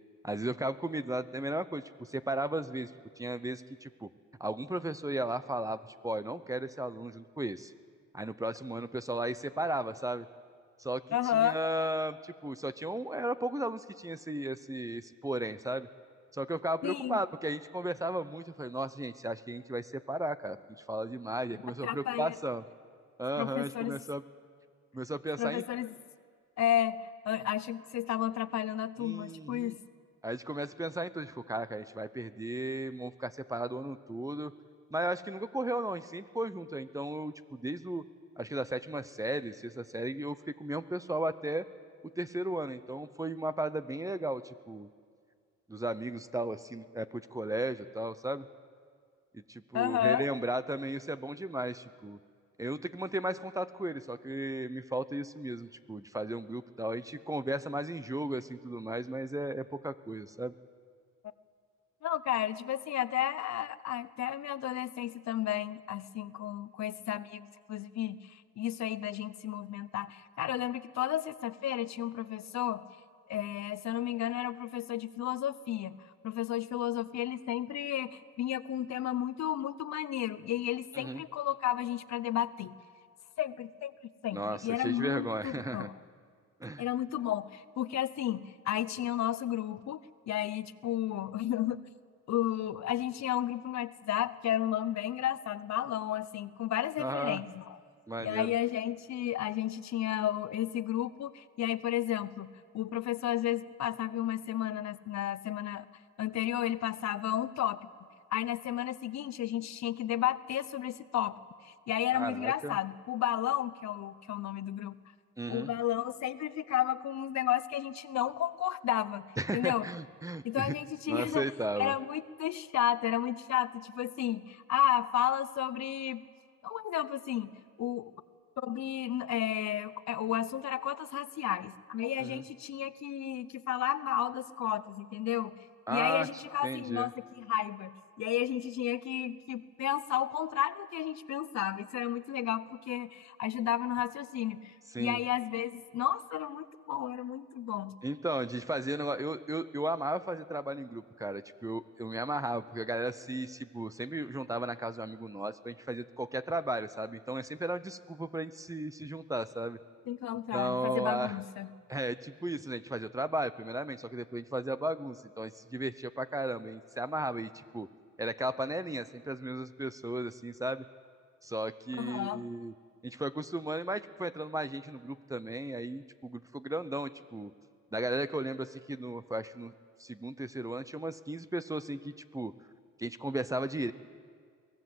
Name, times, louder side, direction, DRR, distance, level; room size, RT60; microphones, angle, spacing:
voice 1, 0.2-2.9 3.2-4.1 4.4-7.7 8.1-10.3 10.8-11.0 11.3-15.9 16.3-22.6 23.2-24.2 24.9-25.6 29.0-29.8 30.2-34.5 34.9-38.0 38.4-41.7 42.2-44.9 45.7-48.5 49.3-52.2 52.6-60.5 80.9-81.2 84.3-85.9 86.6-86.9 97.0-97.4 98.1-98.5 112.1-112.8 115.4-115.7 119.4-120.7 121.1-121.9 132.2-132.4 135.9-136.3 136.6-137.1 144.9-145.2 148.0-159.8 160.5-161.4 161.9-167.9 168.2-170.8 171.4-172.7 173.0-177.5 177.9-179.7 180.0-182.5 183.0-183.9, right 1 dB, 10° right, 14 dB, 0.7 m, -35 dB
voice 2, 11.1-11.6 16.8-17.2 21.5-22.4 23.4-24.0 25.4-25.9 26.6-29.8 49.7-50.3 62.0-72.8 73.3-76.0 76.2-82.7 83.4-83.9 84.2-85.9 86.8-90.0 90.3-91.8 92.3-97.8 98.2-105.8 106.2-107.9 108.3-111.4 111.6-115.0 115.5-119.9 120.4-121.4 121.8-126.2 126.6-127.5 127.8-128.1 128.6-135.6 135.9-147.9 160.1-161.7 172.0-172.4, left 12 dB, 65° left, 16 dB, 0.8 m, -32 dB
23.0 x 17.0 x 7.8 m, 2.1 s
cardioid pair, 90°, 30 cm